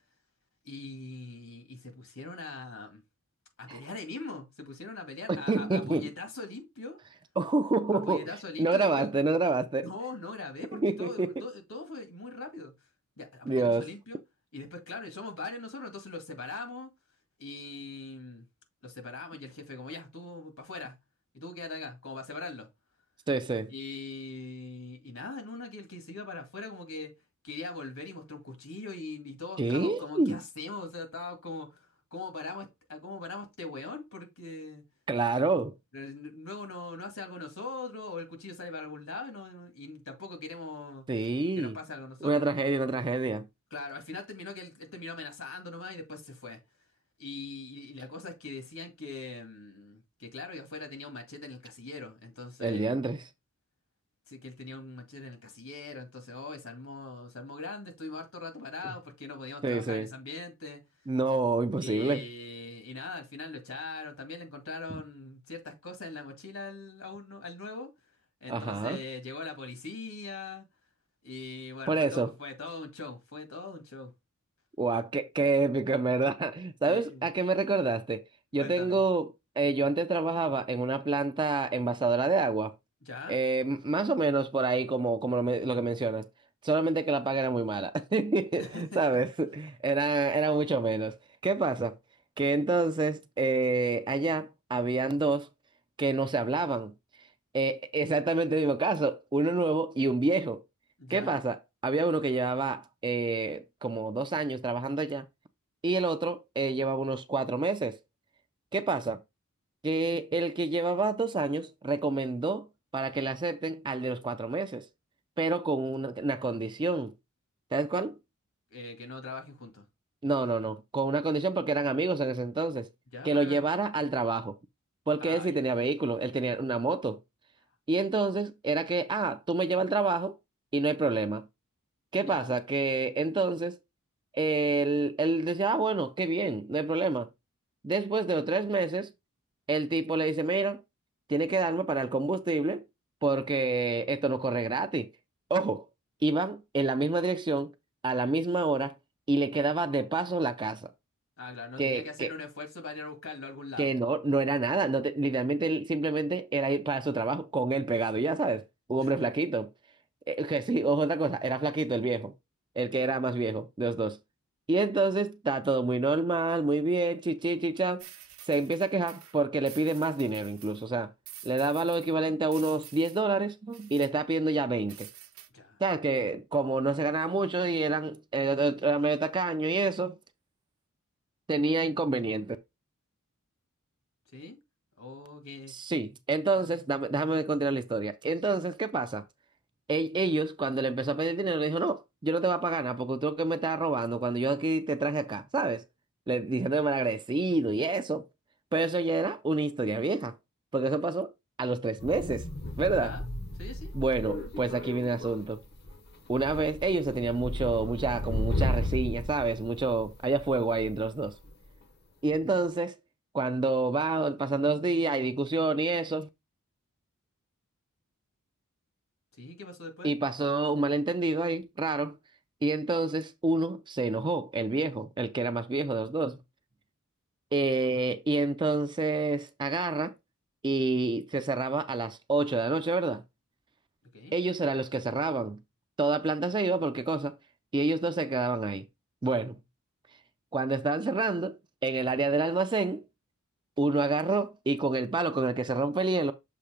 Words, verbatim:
Y, y se pusieron a, a pelear ahí mismo. Se pusieron a pelear a, a, a puñetazo limpio. A puñetazo limpio. No grabaste, no grabaste. No, no grabé porque todo, todo, todo fue muy rápido. Ya, a puñetazo limpio. Y después, claro, y somos varios nosotros, entonces los separamos. Y los separamos y el jefe como, ya, tú para afuera. Y tú quédate acá, como para separarlos. Sí, sí. Y, y nada, en una que el que se iba para afuera como que quería volver y mostró un cuchillo y, y todos estábamos como, ¿qué hacemos? O sea, estábamos como, ¿cómo paramos, cómo paramos este weón? Porque claro, luego no, no hace algo nosotros, o el cuchillo sale para algún lado y, no, y tampoco queremos sí. que nos pase algo nosotros. Una tragedia, una tragedia. Claro, al final terminó que él, él terminó amenazando nomás y después se fue. Y, y la cosa es que decían que, que claro, que afuera tenía un machete en el casillero, entonces... El de Andrés. Sí, que él tenía un machete en el casillero, entonces, oh, se armó, se armó grande, estuvimos harto rato parados porque no podíamos sí, trabajar sí. en ese ambiente. No, imposible. Y, y nada, al final lo echaron, también le encontraron ciertas cosas en la mochila al, a uno, al nuevo, entonces Ajá. llegó la policía, y bueno, Por fue, eso. Todo, fue todo un show, fue todo un show. Guau, qué, qué épico, en verdad. ¿Sabes a qué me recordaste? Yo Cuéntame. tengo, eh, yo antes trabajaba en una planta envasadora de agua. ¿Ya? Eh, más o menos por ahí como, como lo, me- lo que mencionas. Solamente que la paga era muy mala. ¿Sabes? Era, era mucho menos. ¿Qué pasa? Que entonces eh, allá habían dos que no se hablaban. Eh, exactamente el mismo caso, uno nuevo y un viejo. ¿Qué ¿Ya? pasa? Había uno que llevaba eh, como dos años trabajando allá y el otro eh, llevaba unos cuatro meses. ¿Qué pasa? Que el que llevaba dos años recomendó para que le acepten al de los cuatro meses, pero con una, una condición. ¿Sabes cuál? Eh, que no trabajen juntos. No, no, no, con una condición porque eran amigos en ese entonces, ¿Ya? que lo llevara al trabajo, porque él Ah, sí tenía vehículo, él tenía una moto. Y entonces era que, ah, tú me llevas al trabajo y no hay problema. ¿Qué ya. pasa? Que entonces él, él decía, ah, bueno, qué bien, no hay problema. Después de los tres meses, el tipo le dice, mira, tiene que darme para el combustible porque esto no corre gratis. Ojo, iban en la misma dirección, a la misma hora, y le quedaba de paso la casa. Ah, claro, no tenía que Que, hacer un que, esfuerzo para ir a buscarlo a algún que lado. no, no era nada, no te- literalmente él simplemente era ir para su trabajo con él pegado, ya sabes, un hombre flaquito. Eh, que sí, ojo, otra cosa, era flaquito el viejo, el que era más viejo de los dos. Y entonces está todo muy normal, muy bien, chichi, chicha. Se empieza a quejar porque le pide más dinero incluso, o sea, le daba lo equivalente a unos diez dólares y le está pidiendo ya veinte. Ya. ¿Sabes? Que como no se ganaba mucho y eran, eh, era medio tacaño y eso, tenía inconvenientes. ¿Sí? Ok. Sí, entonces, dame- déjame continuar la historia. Entonces, ¿qué pasa? E- ellos, cuando le empezó a pedir dinero, le dijo, no, yo no te voy a pagar nada porque tú lo que me estás robando cuando yo aquí te traje acá, ¿sabes? Le diciéndome mal agradecido y eso. Pero eso ya era una historia vieja, porque eso pasó a los tres meses, ¿verdad? ¿Ya? Sí, sí. Bueno, pues aquí viene el asunto. Una vez, ellos se tenían mucho, mucha, como mucha reseña, ¿sabes? Mucho, había fuego ahí entre los dos. Y entonces, cuando va pasando los días, hay discusión y eso, ¿Sí? ¿Qué pasó después? y pasó un malentendido ahí, raro, y entonces uno se enojó, el viejo, el que era más viejo de los dos, eh, y entonces agarra y se cerraba a las ocho de la noche, ¿verdad? Ok. Ellos eran los que cerraban, toda planta se iba por qué cosa, y ellos dos se quedaban ahí. Bueno, cuando estaban cerrando, en el área del almacén, uno agarró y con el palo con el que se rompe el hielo,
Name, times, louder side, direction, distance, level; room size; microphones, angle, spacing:
voice 1, 0.6-3.0 3.6-7.0 7.9-9.1 9.8-12.7 13.2-14.2 14.5-16.9 17.4-18.5 18.8-21.0 21.3-22.7 23.7-27.1 27.4-31.9 32.1-34.9 35.3-35.4 35.9-41.1 41.6-42.5 43.7-46.6 47.2-52.9 54.3-60.8 61.8-67.9 68.4-70.7 71.2-74.1 76.9-77.3 78.6-79.0 83.0-83.4 88.6-89.0 101.0-101.4 118.7-119.9 123.1-123.9 125.2-125.6 132.2-132.6 151.4-154.0 159.0-159.3 163.0-163.2 175.5-175.8 184.3-184.6 185.0-185.8 186.6-186.7 203.0-203.3 203.6-203.9 219.3-220.1 234.1-234.4, left 3 dB, 75° left, 1.8 m, -41 dB
voice 2, 5.3-6.1 7.4-8.3 8.6-9.9 10.7-11.3 13.5-13.9 23.3-23.7 29.6-30.4 35.1-35.7 41.1-41.8 42.2-43.5 52.6-53.2 58.8-58.9 59.6-60.1 61.1-62.2 68.5-69.0 71.9-72.3 74.8-78.2 78.5-79.3 79.6-82.7 83.3-86.3 86.6-91.1 91.4-92.0 92.4-95.5 96.0-96.9 97.5-100.6 101.1-101.6 101.8-105.2 105.8-108.0 108.7-109.2 109.8-112.7 112.9-114.9 115.4-117.1 117.7-118.2 120.2-122.9 123.2-124.6 125.1-127.2 127.9-130.3 130.7-131.5 132.1-133.8 134.3-137.3 137.8-139.1 139.7-140.8 141.3-142.8 143.2-145.1 145.5-145.8 146.2-147.7 148.0-148.9 149.3-150.9 151.8-152.3 153.8-158.6 158.9-159.7 160.3-162.3 162.8-164.2 164.7-168.1 168.5-171.1 171.4-175.1 175.8-180.2 181.5-182.6 185.7-189.2 189.9-195.8 196.3-198.2 198.7-200.3 200.7-201.3 201.6-202.5 202.8-203.1 203.9-205.6 206.3-211.4 212.2-213.0 213.3-216.3 220.0-222.2 222.6-226.4 227.5-230.1 230.6-233.2 234.3-235.6 236.0-237.4 237.7-238.8 239.2-239.6 240.5-243.0 243.8-246.3, right 3 dB, 20° right, 0.4 m, -28 dB
sound 1, 168.0-170.9 171.3-172.1 172.5-173.2 173.7-174.1 174.9-175.5, right 13 dB, 75° right, 0.7 m, -48 dB
sound 2, 202.0-211.5, left 1 dB, 50° left, 0.8 m, -34 dB
6.9 x 2.7 x 5.0 m
head